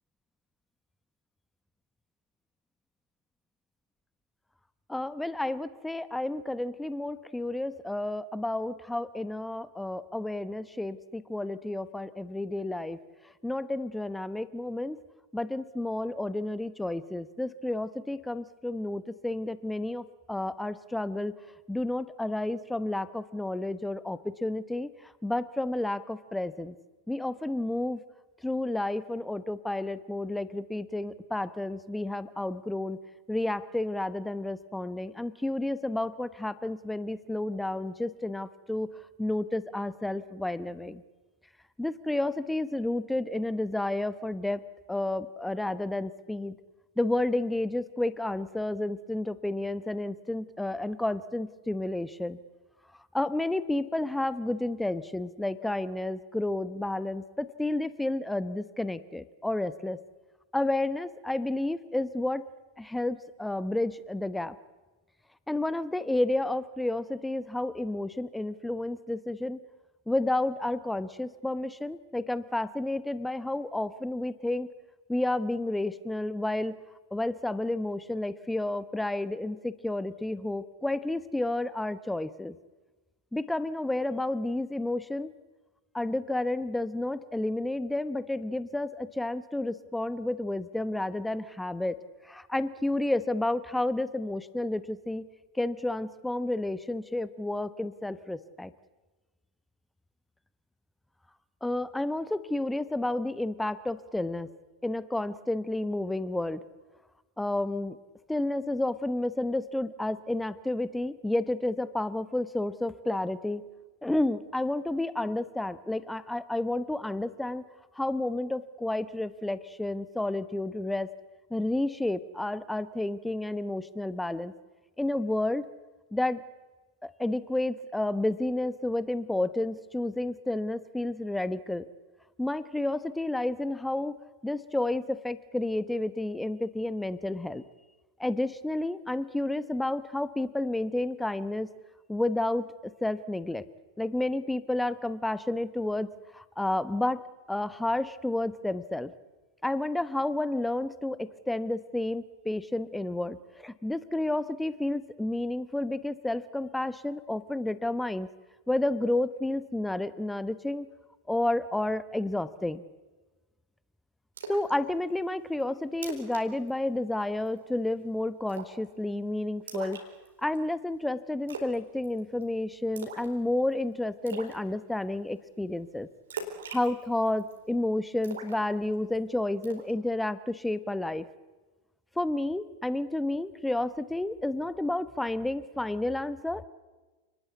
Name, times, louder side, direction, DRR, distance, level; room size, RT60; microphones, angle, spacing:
voice 1, 4.9-13.0 13.4-15.0 15.3-21.4 21.7-24.9 25.2-26.8 27.1-28.0 28.4-33.0 33.3-38.9 39.2-41.0 41.8-46.6 47.0-52.4 53.1-60.0 60.5-62.4 62.8-64.5 65.5-69.6 70.1-74.7 75.1-76.8 77.1-82.6 83.3-85.3 85.9-92.0 92.2-95.3 95.6-98.7 101.6-104.5 104.8-106.6 107.4-108.0 108.3-113.6 114.0-117.6 117.9-121.1 121.5-124.5 125.0-125.7 126.1-126.4 127.0-131.8 132.4-134.2 134.4-137.6 138.2-141.7 142.1-143.6 144.0-146.1 146.3-147.2 147.5-149.1 149.6-158.3 158.7-160.9 161.3-162.8 164.5-170.0 170.4-176.1 176.7-181.3 182.2-186.6, left 1 dB, 5° left, 15 dB, 1.0 m, -31 dB
Splash splatter, 164.4-164.7 165.1-165.2 165.6-165.7 165.9-166.4 166.7-166.9 167.2-167.6 168.5-168.9 169.7-170.6 171.5-171.8 172.0-172.4 173.0-173.3 173.6-173.7 174.3-174.6 176.3-177.6 178.2-179.2 179.6-179.9, right 4 dB, 65° right, 4.3 m, -39 dB
29.5 x 20.0 x 8.3 m, 1.2 s
figure-of-eight pair, 90°, 0 cm